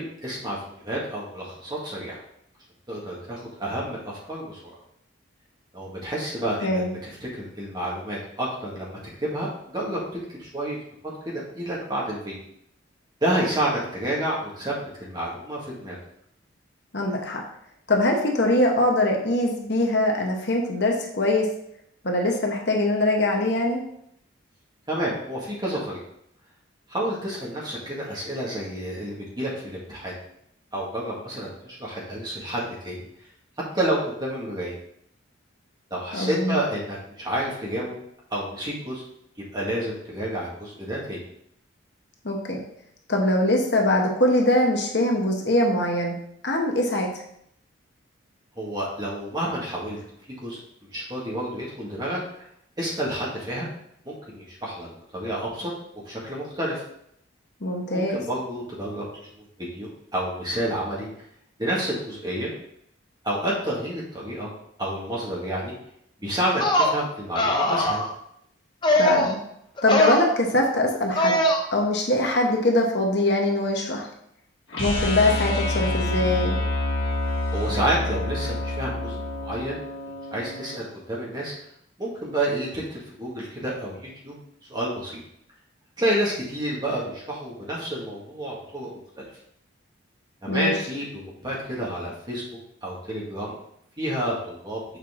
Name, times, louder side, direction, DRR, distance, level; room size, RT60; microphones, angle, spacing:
voice 1, 0.0-2.2 2.9-4.6 5.7-10.0 10.3-10.8 11.3-12.4 13.2-16.0 24.9-26.0 26.9-30.1 30.7-33.0 33.7-34.7 35.9-38.0 38.3-39.0 39.4-41.2 48.6-50.0 50.3-50.6 50.9-52.2 52.8-53.7 54.1-55.7 56.0-56.8 57.9-61.1 61.6-62.5 63.2-64.5 64.8-65.7 66.2-68.0 77.5-81.5 82.0-84.4 84.7-85.2 86.0-89.3 90.4-92.4 92.8-93.6 94.0-94.8, right 1 dB, 20° right, -5 dB, 1.8 m, -29 dB
voice 2, 6.6-6.9 16.9-17.4 17.9-21.5 22.0-23.8 36.1-36.6 42.2-42.6 43.1-46.2 46.4-47.1 57.6-58.2 69.0-69.4 69.8-71.4 71.7-74.1 74.8-76.6 90.5-90.7, left 1 dB, 55° left, 1 dB, 1.0 m, -22 dB
sound 1, 66.5-67.0 67.4-68.1 68.8-69.4 69.8-70.2 71.2-71.6, left 1 dB, 25° left, 0.7 m, -21 dB
sound 2, 74.7-80.8, left 1 dB, 85° left, 1.7 m, -27 dB
6.8 x 4.5 x 3.7 m, 0.73 s
head